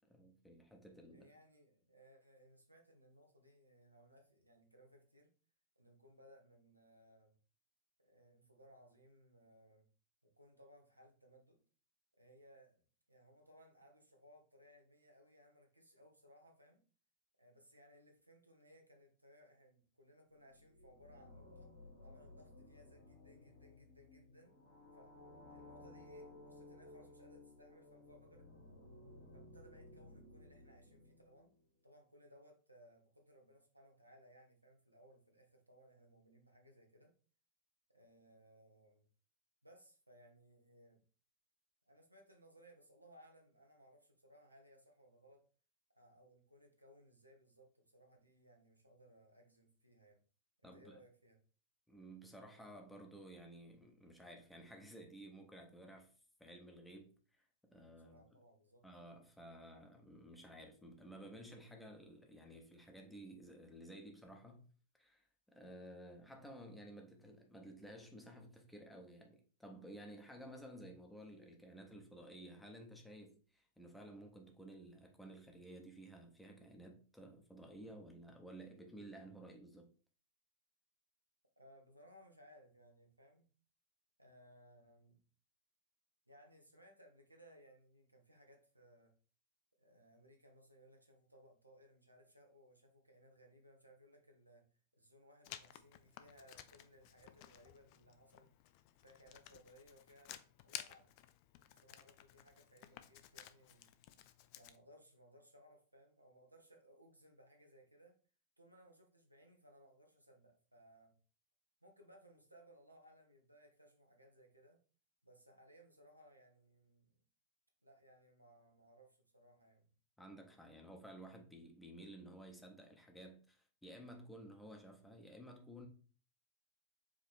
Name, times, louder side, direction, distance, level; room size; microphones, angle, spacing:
voice 1, 0.1-1.3 50.6-51.0 51.9-56.1 56.4-57.2 57.6-58.2 58.8-64.7 65.0-79.9 120.2-125.9, right 1 dB, 5° left, 0.9 m, -54 dB
voice 2, 1.1-5.3 5.8-7.4 8.0-9.9 10.2-11.6 12.2-16.8 17.4-21.7 22.0-24.6 24.9-25.1 25.5-28.5 29.3-31.5 31.8-37.1 37.9-39.1 39.6-41.0 41.9-45.4 45.9-50.2 50.6-51.4 58.0-58.9 81.6-83.5 84.2-85.2 86.3-89.1 89.8-94.7 94.9-98.5 99.0-100.3 100.6-101.1 101.7-103.9 104.5-108.1 108.6-111.2 111.8-114.8 115.2-117.2 117.8-119.9, equal, 85° right, 0.9 m, -64 dB
sound 1, 20.4-31.6, left 2 dB, 75° left, 2.4 m, -58 dB
Writing, 95.4-104.8, left 12 dB, 45° left, 0.4 m, -55 dB
4.8 x 3.0 x 3.6 m
figure-of-eight pair, 90°, 0 cm